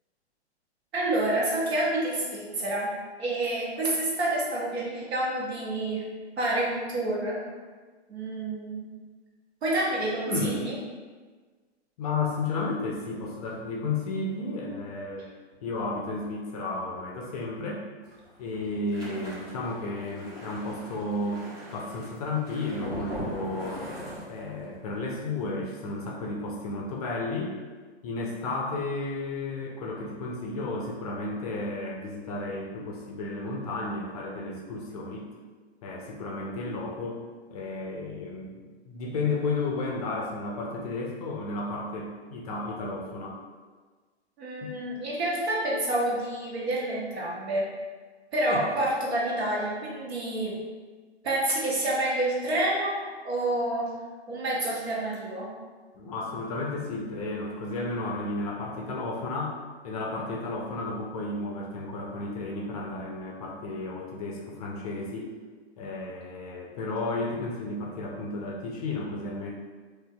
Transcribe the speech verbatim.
Allora, so che abiti in Svizzera e quest'estate stavo pianificando di fare un tour. Mhmm, puoi darmi dei Mh. consigli? Ma sinceramente sì, posso darti dei consigli. Ehm, io abito in Svizzera ormai da sempre e diciamo che, mhmm, è un posto abbastanza tranquillo, molto ehm, per le sue, ci sono un sacco di posti molto belli. In estate quello che ti consiglio sicuramente è visitare il più possibile le montagne, fare delle escursioni, è sicuramente il loco. Ehm, dipende poi dove vuoi andare, se nella parte tedesca o nella parte ita- italofona. Mhmm, in realtà pensavo di vederle entrambe, però Mm. parto dall'Italia, quindi pensi che sia meglio il treno o un mezzo alternativo? Assolutamente sì, il treno, così almeno arrivi nella parte italofona e dalla parte italofona dopo puoi muoverti ancora con i treni per andare nelle parti o tedesche o francesi. Eh, però io ti consiglio di partire appunto dal Ticino, così almeno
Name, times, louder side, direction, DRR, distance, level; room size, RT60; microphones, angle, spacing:
voice 1, 0.9-2.9 3.2-6.0 6.4-7.4 8.1-8.8 9.6-10.7 44.4-47.7 48.3-50.6 51.2-53.9 54.3-55.5, right 1 dB, 65° right, -5 dB, 1.2 m, -28 dB
voice 2, 12.0-15.3 15.6-17.9 18.4-21.5 21.7-23.9 24.3-27.6 28.0-35.3 35.8-37.2 37.5-43.4 44.6-44.8 48.5-48.7 55.9-59.6 59.8-65.3 65.8-69.5, left 3 dB, 35° left, -1 dB, 0.5 m, -33 dB
sound 1, 18.0-24.8 25.1-25.4 25.7-25.8, equal, 10° right, 0.6 m, -40 dB
3.8 x 2.5 x 2.2 m, 1.4 s
hypercardioid pair, 130°, 34 cm